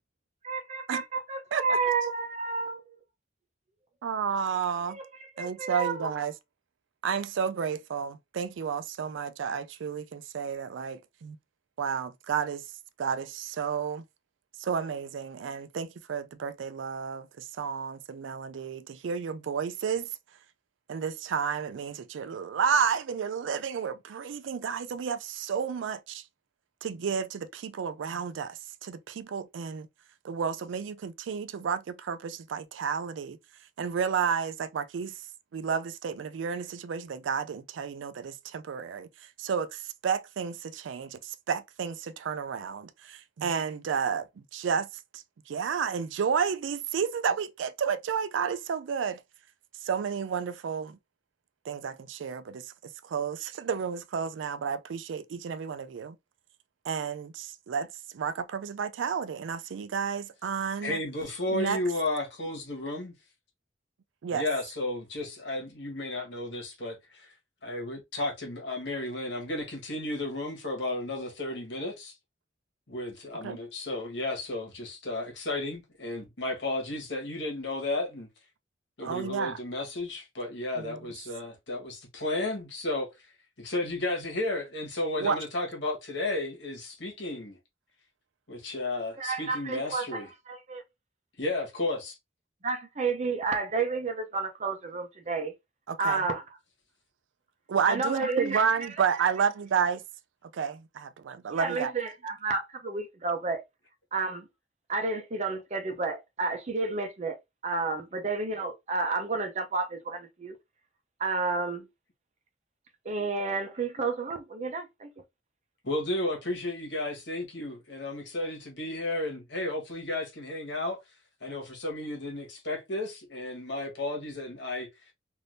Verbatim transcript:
Aw, let me tell you guys, I'm so grateful. Thank you all so much. I, I truly can say that, like, wow, God is God is so so amazing. And thank you for the birthday love, the songs, the melody, to hear your voices. And this time, it means that you're alive and you're living and we're breathing, guys. And we have so much to give to the people around us, to the people in the world. So may you continue to rock your purpose with vitality and realize, like Marquise, we love this statement. If you're in a situation that God didn't tell you, know that it's temporary. So expect things to change, expect things to turn around. And uh, just, yeah, enjoy these seasons that we get to enjoy. God is so good. So many wonderful things I can share, but it's it's closed. The room is closed now, but I appreciate each and every one of you. And let's rock our purpose of vitality. And I'll see you guys on Hey, before next. you uh, close the room, yes. yeah, so just, I, you may not know this, but I would talk to uh, Mary Lynn. I'm going to continue the room for about another thirty minutes. With I'm okay. gonna so yeah, so just uh, exciting. And my apologies that you didn't know that. And Nobody oh, yeah. relayed the message, but yeah, yes. that was uh, that was the plan. So excited you guys are here. And so what, what? I'm going to talk about today is speaking, which uh, speaking mastery. Yeah, of course. Doctor Tavy, uh, David Hill is going to close the room today. Okay. Um, well, I, I do have to run, but I love you guys. Okay, I have to run, but yeah, love you guys. About a couple of weeks ago, but um, I didn't see it on the schedule, but uh, she did mention it. Um, but David Hill, uh, I'm going to jump off as one of you. Um, and please close the room when you're done. Thank you. Will do. I appreciate you guys. Thank you. And I'm excited to be here. And hey, hopefully you guys can hang out. I know for some of you didn't expect this, and my apologies. And I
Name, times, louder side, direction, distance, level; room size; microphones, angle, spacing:
voice 1, 0.4-2.8 4.9-6.1 89.2-90.8 92.6-95.5 96.0-96.4 97.9-98.9 101.5-103.6 104.1-104.5 104.9-107.4 107.6-110.6 111.2-111.9 113.0-115.1, right 3 dB, 35° right, 0.6 m, -31 dB
voice 2, 4.0-5.0 5.4-6.3 7.0-11.4 11.8-12.6 13.0-14.0 14.6-20.1 20.9-26.2 26.8-29.9 30.2-33.4 33.8-35.2 35.5-44.9 45.1-49.2 49.8-51.0 51.6-52.7 53.0-56.2 56.8-57.9 58.1-61.0 61.5-61.8 64.2-64.4 73.4-73.6 79.0-79.6 80.8-81.0 85.2-85.4 95.9-96.2 97.7-100.0 100.5-101.9, right 6 dB, 75° right, 0.4 m, -31 dB
voice 3, 60.8-63.1 64.3-67.3 67.6-72.1 72.9-78.3 79.0-83.1 83.6-87.6 88.5-90.3 91.4-92.2 115.8-121.0 121.4-124.9, left 2 dB, 65° left, 1.4 m, -33 dB
3.4 x 2.6 x 2.6 m
head